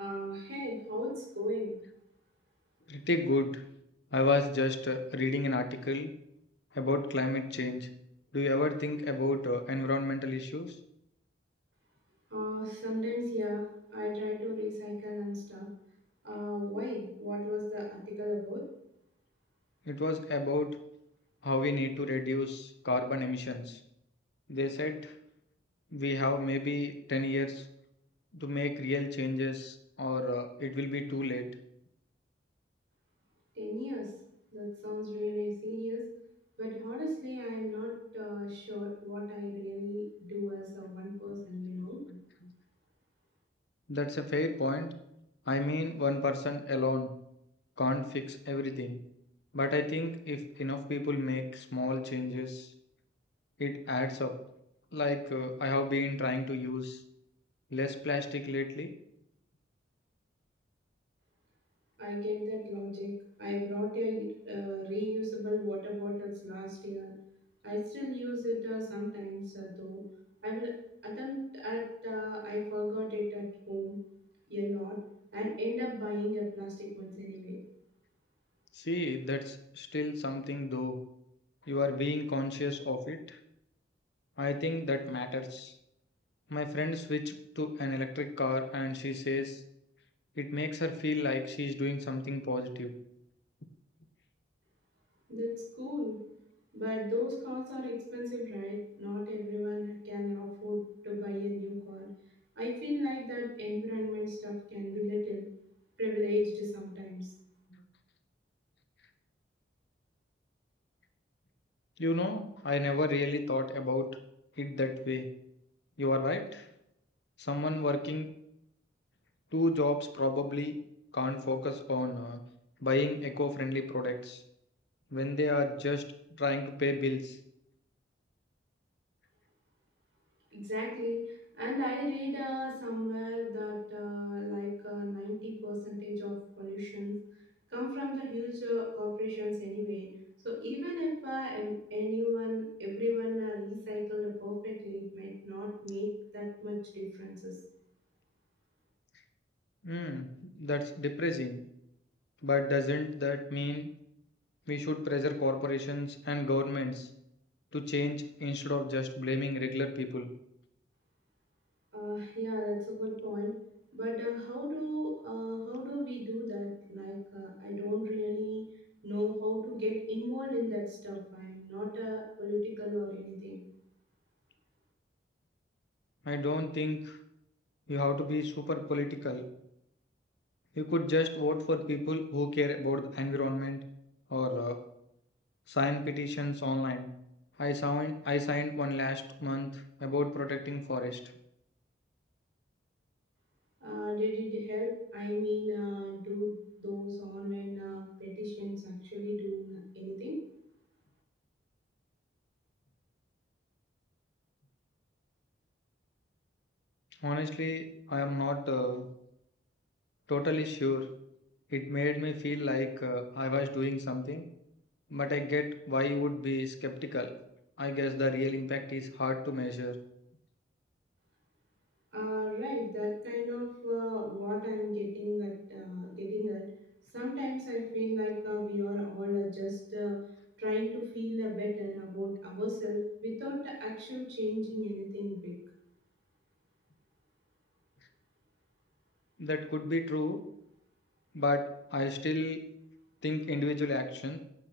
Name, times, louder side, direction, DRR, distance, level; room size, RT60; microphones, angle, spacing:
voice 1, 0.0-1.8 12.3-13.6 13.9-15.7 16.2-18.6 33.6-34.1 34.5-36.0 36.6-42.0 62.0-63.1 63.4-67.1 67.6-70.0 70.4-70.7 71.0-73.9 74.5-75.0 75.3-77.6 95.3-96.1 96.7-102.1 102.6-105.5 106.0-107.3 130.5-137.1 137.7-140.1 140.4-147.5 161.9-163.5 163.9-168.6 169.0-173.6 193.8-200.3 222.1-226.7 227.1-230.2 230.6-235.5, left 1 dB, 75° right, -2 dB, 5.5 m, -36 dB
voice 2, 2.9-3.6 4.1-6.1 6.7-7.9 8.3-10.8 19.9-20.7 21.4-23.8 24.5-25.1 25.9-27.6 28.4-31.5 41.5-41.6 42.1-42.5 43.9-44.9 45.5-47.1 47.8-49.0 49.5-52.7 53.6-54.3 54.9-57.0 57.7-58.9 78.7-81.0 81.7-83.4 84.4-85.7 86.5-89.6 90.4-92.9 107.7-107.8 112.0-114.1 114.6-115.3 116.0-116.6 117.4-118.3 119.5-120.8 121.1-122.4 122.8-124.4 125.1-126.0 126.4-127.4 149.8-150.3 150.6-151.6 152.4-153.9 154.7-157.1 157.7-160.3 176.2-177.2 177.9-179.5 180.8-183.8 184.3-184.8 185.7-187.1 187.6-191.2 207.2-209.1 210.3-211.0 211.7-214.4 215.1-217.3 217.8-220.0 239.4-240.4 241.3-241.6 241.9-242.6 243.2-244.4, left 2 dB, 65° left, 8 dB, 1.4 m, -32 dB
10.5 x 9.7 x 6.2 m, 0.77 s
head